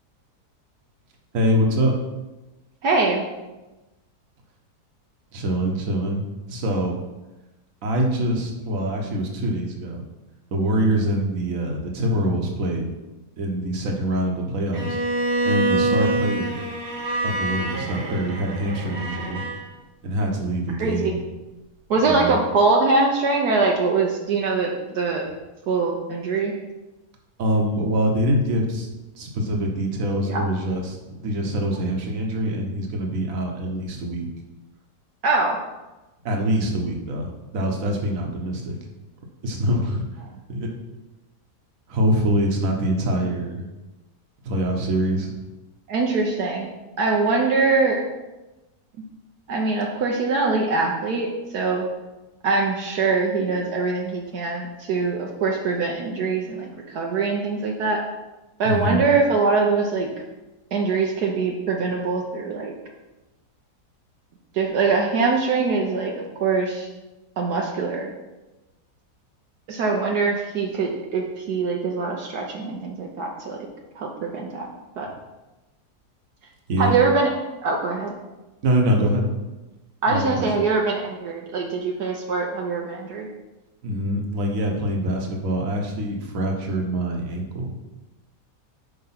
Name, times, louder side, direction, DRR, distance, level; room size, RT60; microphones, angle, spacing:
voice 1, 1.3-1.9 5.3-6.2 6.5-7.0 7.8-10.0 10.5-12.9 13.4-15.0 15.4-16.7 17.2-19.4 20.0-21.2 22.0-22.4 27.4-28.9 29.1-34.3 36.2-38.8 39.4-40.0 40.5-40.7 41.9-43.6 44.4-45.3 58.6-59.0 76.7-77.0 78.6-79.2 80.1-80.5 83.8-87.7, equal, 55° right, 1 dB, 1.5 m, -24 dB
voice 2, 2.8-3.2 20.8-21.2 21.9-25.2 25.7-26.5 30.2-30.5 35.2-35.6 45.9-46.7 47.0-48.0 49.5-51.9 52.4-58.0 58.6-60.1 60.7-62.7 64.5-66.9 67.4-68.1 69.7-73.6 74.0-74.7 75.0-75.1 76.8-77.3 77.6-78.1 80.0-83.3, right 4 dB, 75° right, -1 dB, 1.4 m, -23 dB
Bowed string instrument, 14.7-19.6, right 2 dB, 40° right, 1.0 m, -26 dB
6.7 x 4.9 x 5.8 m, 1.1 s
omnidirectional pair, 1.7 m